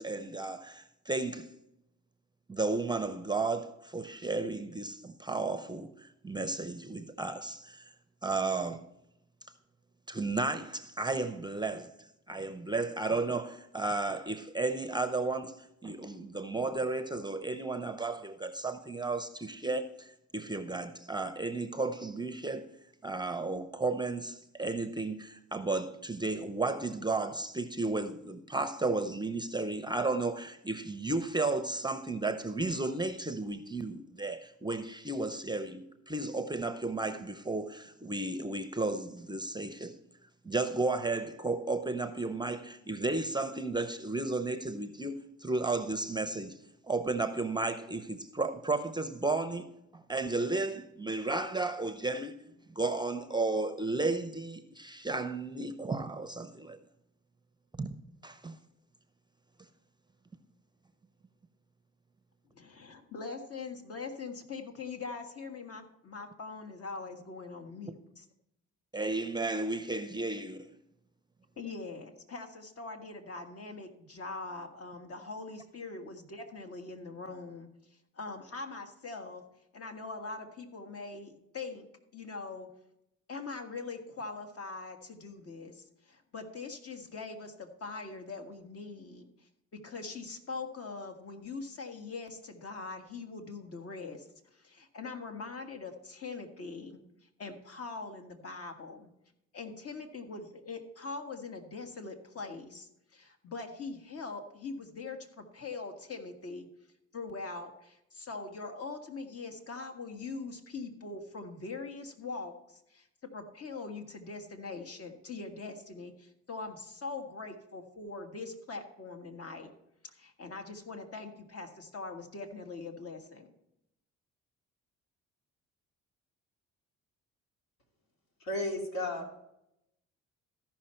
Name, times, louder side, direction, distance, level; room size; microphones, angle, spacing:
voice 1, 0.0-1.5 2.5-7.9 8.2-8.8 10.1-11.9 12.3-22.7 23.0-39.9 40.4-46.6 46.9-49.7 49.9-52.3 52.8-56.8 57.8-57.9 58.2-58.5 68.9-70.7, right 3 dB, 15° right, 0.6 m, -33 dB
voice 2, 62.5-68.3 71.6-79.4 79.7-82.7 83.3-99.1 99.5-106.7 107.1-113.1 113.3-119.7 120.0-123.5, left 3 dB, 50° left, 1.6 m, -42 dB
voice 3, 128.4-129.4, left 1 dB, 65° left, 2.8 m, -34 dB
14.0 x 5.8 x 4.4 m
cardioid pair, 90°, 30 cm